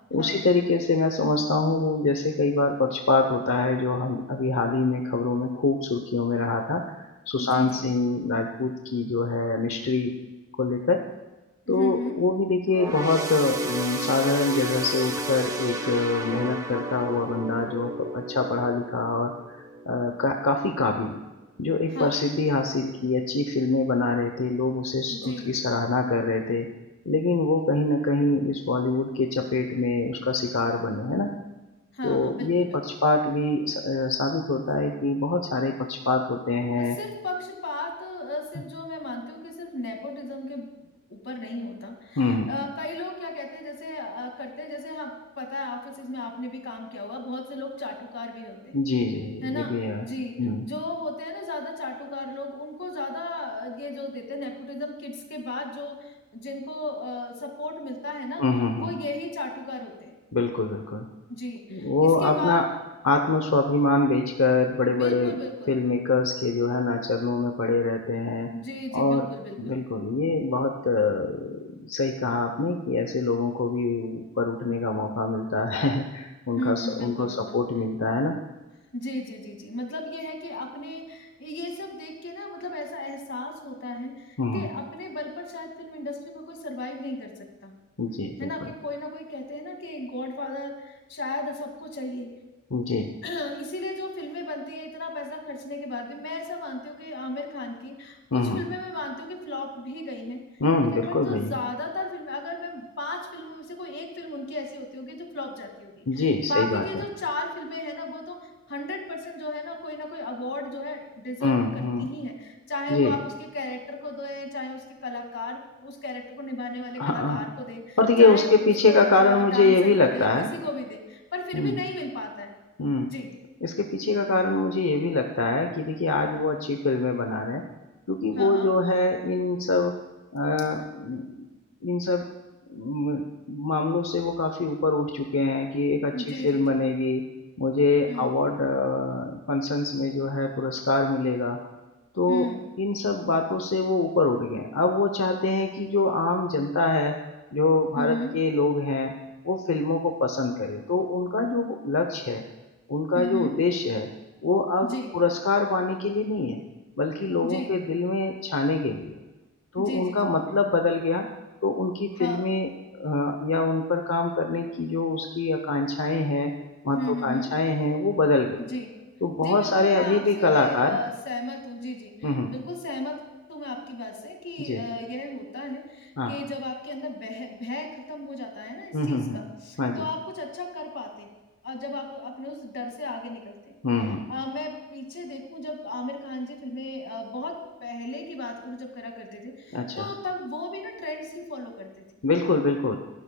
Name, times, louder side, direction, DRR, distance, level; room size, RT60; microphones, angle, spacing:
voice 1, 0.1-10.1 10.6-11.0 11.7-19.3 19.9-21.2 21.6-26.7 27.1-31.3 32.0-37.0 42.2-42.5 48.7-50.0 50.4-50.6 58.4-58.9 60.3-61.1 61.7-62.6 63.0-65.3 65.7-68.5 68.9-69.3 69.6-78.4 84.4-84.7 88.0-88.7 92.7-93.1 98.3-98.6 100.6-101.5 106.1-106.8 111.4-112.1 112.9-113.2 117.0-117.4 118.0-120.5 121.5-121.8 122.8-123.1 123.6-127.6 128.1-129.9 130.3-131.2 131.8-132.2 132.7-137.2 137.6-141.6 142.1-142.5 142.8-147.1 147.5-149.1 149.4-152.4 152.9-154.1 154.4-156.6 157.0-159.2 159.7-161.3 161.6-162.7 163.0-166.5 166.8-168.6 169.2-171.0 172.2-172.5 174.6-174.8 176.2-176.4 178.9-179.4 179.8-180.0 183.8-184.3 189.7-190.1 192.2-193.0, left 3 dB, 90° left, 5 dB, 0.8 m, -24 dB
voice 2, 7.4-7.9 11.7-12.2 21.9-22.2 25.1-25.6 31.9-32.8 36.7-40.7 41.1-48.8 49.4-58.4 58.8-60.2 61.3-62.7 64.9-65.8 68.5-69.8 76.6-77.6 78.9-87.3 87.6-87.7 88.4-92.3 93.2-100.4 100.9-106.1 106.4-122.5 123.0-123.3 128.3-128.7 136.1-136.8 138.1-138.3 142.3-142.6 148.0-148.4 153.1-153.6 154.8-155.1 157.4-157.8 159.8-160.2 162.2-162.5 166.9-167.5 168.6-168.9 169.4-173.2 173.5-181.3 181.6-183.8 184.3-192.0, left 2 dB, 60° left, 3 dB, 2.3 m, -34 dB
sound 1, 12.7-20.3 20.8-20.9 21.8-21.9, right 2 dB, 15° right, 1.0 m, -32 dB
26.5 x 12.0 x 2.3 m, 1.1 s
head